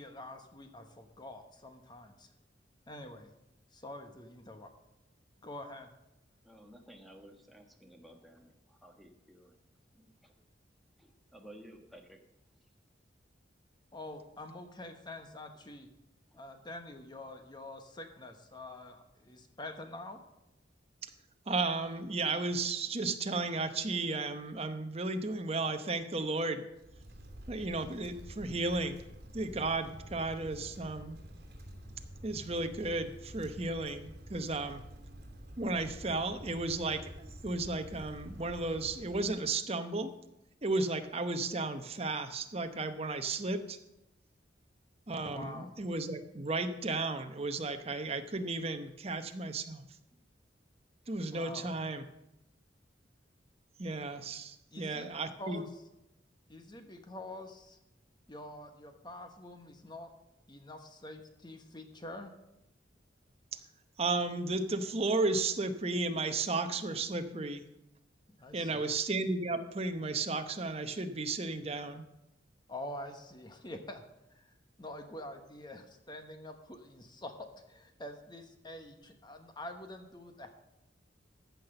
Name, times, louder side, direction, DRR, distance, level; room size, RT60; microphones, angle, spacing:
voice 1, 0.0-2.3 2.9-3.3 3.7-4.7 5.4-5.9 13.9-15.9 16.3-20.2 45.3-45.7 51.3-51.7 54.7-55.1 55.4-55.7 56.5-57.8 58.3-60.1 60.5-62.3 68.4-68.8 72.7-74.0 74.3-74.5 74.8-80.5, left 1 dB, 25° left, 6 dB, 1.1 m, -46 dB
voice 2, 6.4-9.7 9.9-10.4 11.0-12.2 12.6-12.7 16.3-16.4, right 1 dB, ahead, 1 dB, 1.3 m, -55 dB
voice 3, 21.5-26.7 27.5-29.0 29.3-31.2 32.2-34.8 35.6-40.1 40.6-43.8 45.1-49.8 51.1-52.0 53.8-55.6 64.0-67.7 68.5-72.0, right 3 dB, 35° right, 8 dB, 0.8 m, -34 dB
Wind, 26.7-39.5, equal, 60° right, 2.7 m, -49 dB
14.5 x 5.9 x 6.7 m, 0.88 s
head